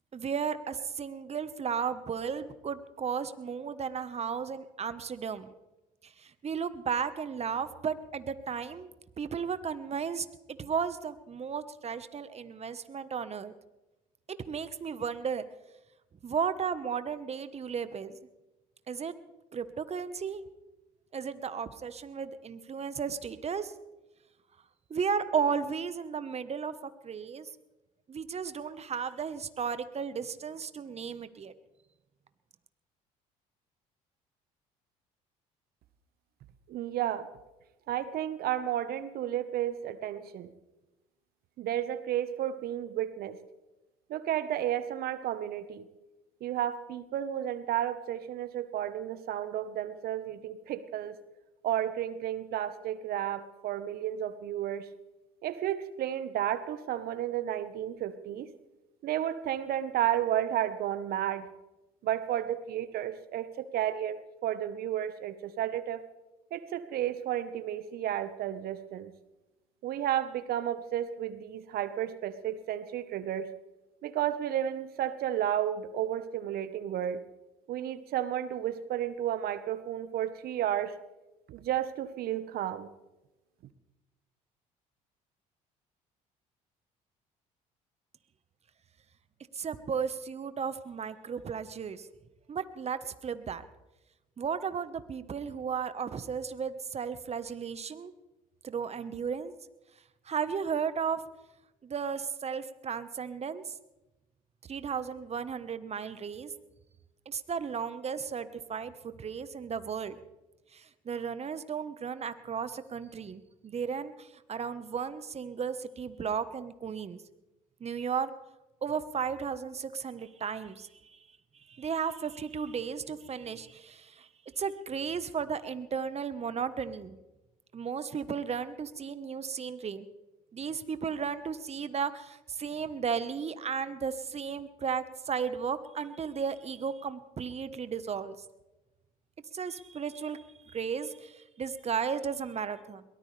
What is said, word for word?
where a single flower bulb could cost more than a house in Amsterdam. We look back and laugh, but at the time, people were convinced it was the most rational investment on earth. It makes me wonder what our modern day tulip is. Is it cryptocurrency? Is it the obsession with influencer status? We are always in the middle of a craze. We just don't have the historical distance to name it yet. Yeah, I think our modern tulip is attention. There's a craze for being witnessed. Look at the A S M R community. You have people whose entire obsession is recording the sound of themselves eating pickles or crinkling plastic wrap for millions of viewers. If you explained that to someone in the nineteen fifties, they would think the entire world had gone mad. But for the creators, it's a career. For the viewers, it's a sedative. It's a craze for intimacy at a distance. We have become obsessed with these hyper specific sensory triggers because we live in such a loud, overstimulating world. We need someone to whisper into a microphone for three hours just to feel calm. It's a pursuit of micro pleasures. But let's flip that. What about the people who are obsessed with self flagellation through endurance? Have you heard of the self transcendence three thousand one hundred mile race? It's the longest certified foot race in the world. The runners don't run across a country, they run around one single city block in Queens, New York, over five thousand six hundred times. They have fifty-two days to finish. It's a craze for the internal monotony. Most people run to see new scenery. These people run to see the same Delhi and the same cracked sidewalk until their ego completely dissolves. It's a spiritual craze disguised as a marathon.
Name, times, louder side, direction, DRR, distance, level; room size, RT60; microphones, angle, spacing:
voice 1, 0.1-5.5 6.0-8.9 9.2-13.5 14.3-15.4 16.2-18.2 18.9-19.1 19.5-20.4 21.1-23.7 24.9-27.5 28.1-31.5 89.5-92.1 92.5-93.6 94.4-98.1 98.6-99.5 100.2-101.2 101.8-103.7 104.7-106.5 107.2-110.2 110.7-117.2 117.8-118.3 118.8-121.3 121.5-124.3 124.6-127.2 127.7-130.1 130.5-138.4 139.5-143.0, right 6 dB, 40° right, 12 dB, 1.3 m, -34 dB
voice 2, 36.7-37.3 37.9-40.5 41.6-43.4 44.1-45.9 46.4-51.2 51.6-54.9 55.4-58.5 59.0-61.5 62.0-66.0 66.5-69.1 69.8-73.5 74.0-77.2 77.7-80.9 81.5-82.9, right 11 dB, 65° right, 12 dB, 1.3 m, -32 dB
22.5 x 18.0 x 3.4 m, 1.0 s
hypercardioid pair, 65°, 17 cm